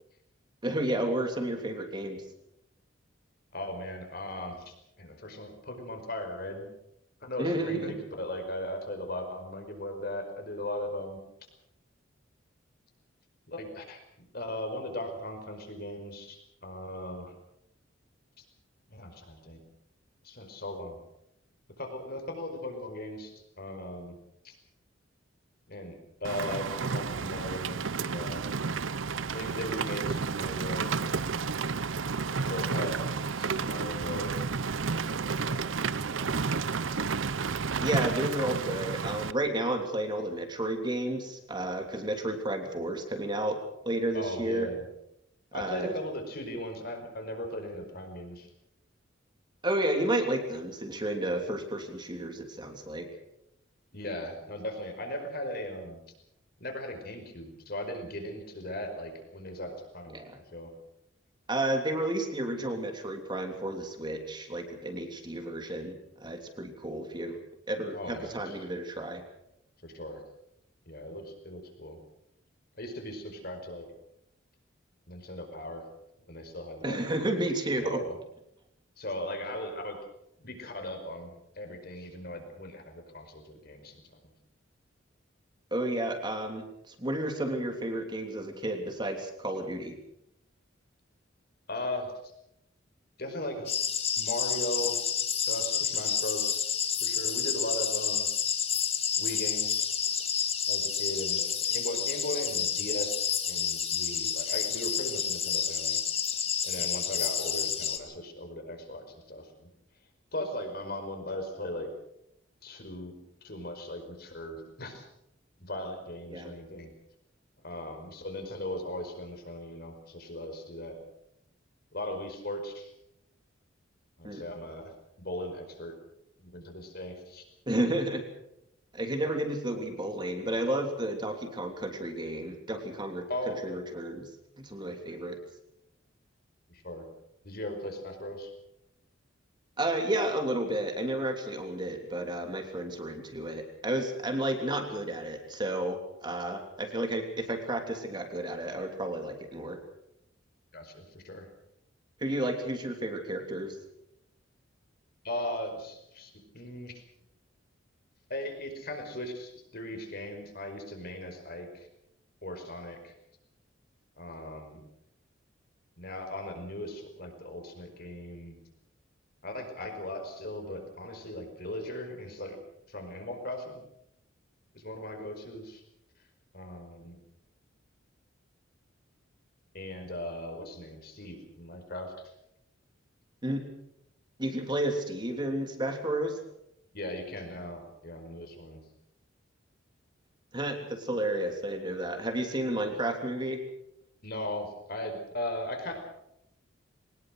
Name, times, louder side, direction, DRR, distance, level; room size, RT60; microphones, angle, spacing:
voice 1, 0.6-2.2 7.4-7.9 37.8-43.6 43.8-44.7 45.5-45.9 49.6-53.1 60.1-60.4 61.5-67.4 67.7-69.2 76.8-78.0 85.7-89.9 116.3-116.5 124.2-124.4 127.7-128.2 128.9-133.2 133.6-134.3 134.6-135.4 139.8-149.8 152.2-153.7 183.4-183.6 184.4-186.4 190.5-193.6, right 1 dB, 25° right, 5 dB, 3.2 m, -32 dB
voice 2, 3.5-6.7 7.2-11.2 13.5-17.3 18.4-18.5 18.9-19.6 20.2-21.0 21.8-24.2 24.4-24.6 25.7-28.4 29.3-31.4 32.5-33.0 33.4-34.3 34.9-35.7 36.1-36.3 44.1-44.8 45.5-48.5 53.9-56.0 56.6-60.2 60.5-60.7 67.9-68.7 69.8-70.2 70.8-72.0 72.8-73.9 75.1-75.8 76.3-77.0 77.8-78.1 79.0-80.0 80.4-84.3 91.7-92.3 93.2-93.8 94.2-95.0 95.5-96.6 97.0-98.2 99.2-99.9 100.7-106.0 106.6-109.7 110.3-111.9 112.6-113.1 113.4-115.0 115.6-116.9 117.6-120.9 121.9-122.9 124.2-124.9 125.2-126.0 126.4-127.4 133.3-133.8 136.7-137.0 137.4-138.5 150.7-151.5 155.2-156.9 158.3-161.9 162.4-163.1 164.2-164.8 166.0-168.6 169.4-172.6 172.9-173.8 174.7-175.8 176.5-177.2 179.7-182.1 186.9-188.8 194.2-196.0, left 1 dB, 55° left, 5 dB, 5.1 m, -38 dB
Rain, 26.2-39.3, right 5 dB, 85° right, 0.7 m, -31 dB
sound 1, 93.7-108.0, left 8 dB, 30° left, 2.2 m, -30 dB
23.0 x 20.0 x 6.6 m, 0.81 s
head